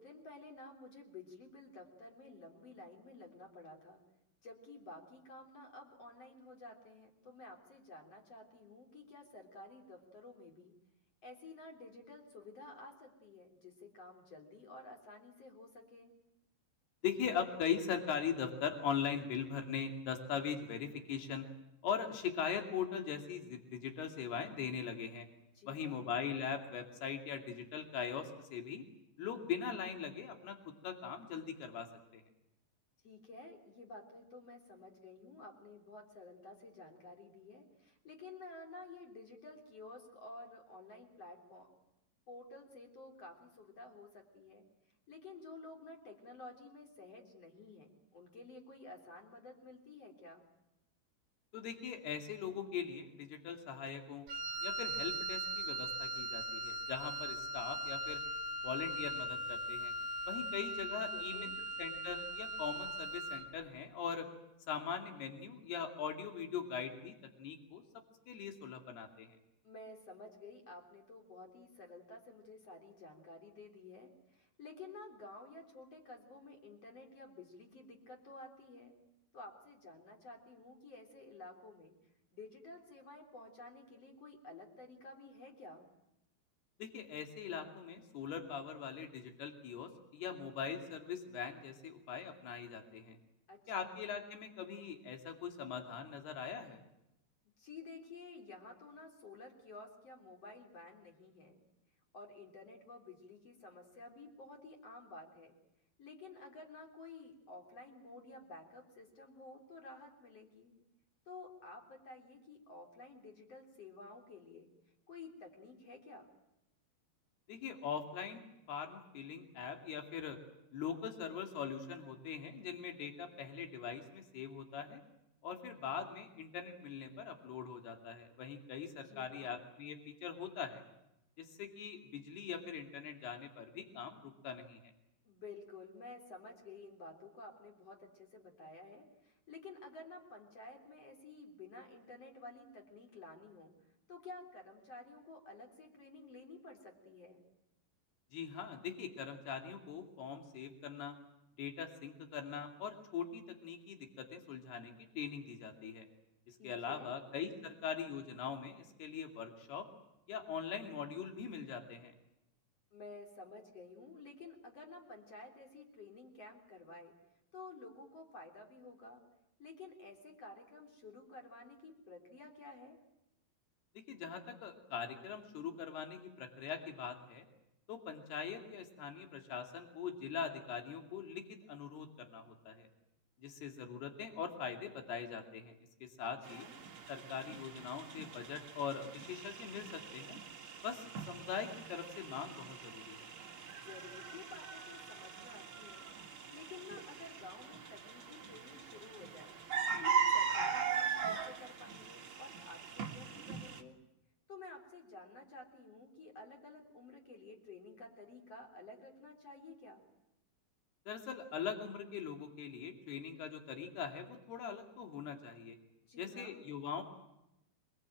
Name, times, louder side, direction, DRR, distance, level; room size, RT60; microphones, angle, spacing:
voice 1, 0.0-4.0 4.4-10.7 11.2-16.1 25.5-26.1 33.0-41.7 42.3-44.7 45.1-50.5 61.1-61.6 69.6-79.0 79.3-81.9 82.3-85.9 93.5-94.0 97.6-101.6 102.1-105.5 106.0-110.7 111.3-114.7 115.1-116.3 129.1-129.6 135.2-143.7 144.1-147.4 156.6-157.2 162.9-167.1 167.5-169.2 169.6-173.0 186.2-186.8 193.7-196.1 196.5-199.5 199.9-204.0 204.5-210.1 216.1-216.6, left 3 dB, 35° left, 3 dB, 4.1 m, -53 dB
voice 2, 17.0-21.5 21.8-25.3 25.7-28.8 29.2-31.9 32.1-32.2 51.5-54.3 54.6-58.2 58.6-59.9 60.3-61.5 61.8-64.3 64.7-67.8 68.3-69.4 86.8-93.2 93.7-96.8 117.5-120.4 120.7-125.0 125.4-130.8 131.4-134.8 148.3-151.2 151.6-156.1 156.5-159.9 160.3-162.1 174.1-177.5 177.9-182.9 183.4-185.7 186.0-186.7 187.1-190.4 190.8-193.3 211.1-215.8 216.2-217.0, left 7 dB, 65° left, 4 dB, 4.5 m, -41 dB
Wind instrument woodwind instrument, 54.3-63.5, right 1 dB, 75° right, 1.4 m, -40 dB
sound 1, 186.4-203.8, right 6 dB, 50° right, 1.6 m, -40 dB
26.0 x 22.0 x 9.0 m, 0.86 s
omnidirectional pair, 5.2 m